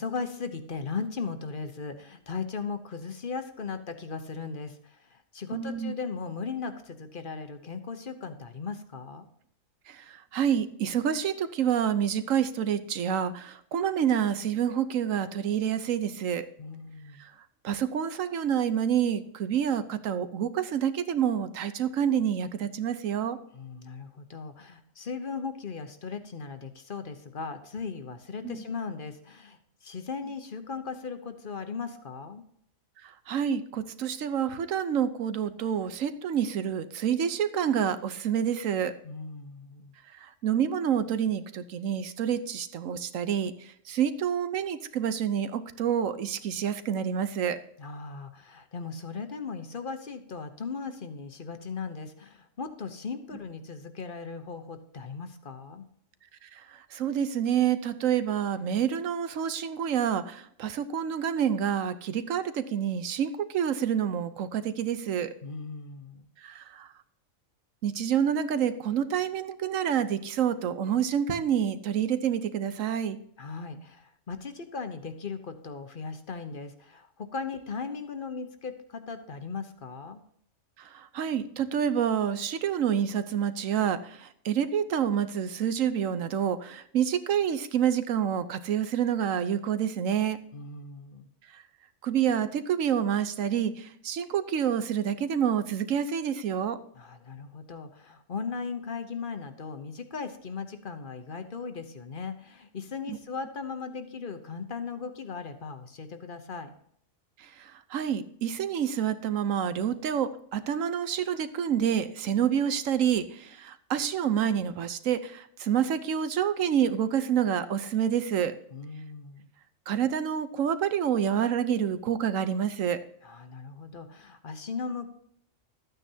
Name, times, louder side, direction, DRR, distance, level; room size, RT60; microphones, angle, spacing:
voice 1, 0.0-9.3 16.6-17.2 23.5-32.4 39.0-39.9 47.8-55.8 65.4-66.3 73.4-80.2 90.5-91.3 96.9-106.7 118.7-119.5 123.2-125.1, left 5 dB, 45° left, 8 dB, 1.0 m, -37 dB
voice 2, 5.5-5.9 9.9-16.5 17.2-17.3 17.6-23.4 28.4-28.6 33.3-38.9 40.2-43.5 43.9-47.6 56.7-65.3 66.4-66.9 67.8-73.2 80.9-90.4 91.5-91.6 92.0-96.8 103.1-103.2 107.6-118.6 119.9-123.0, right 8 dB, 75° right, 12 dB, 1.2 m, -28 dB
13.0 x 9.2 x 2.8 m, 0.67 s
omnidirectional pair, 1.4 m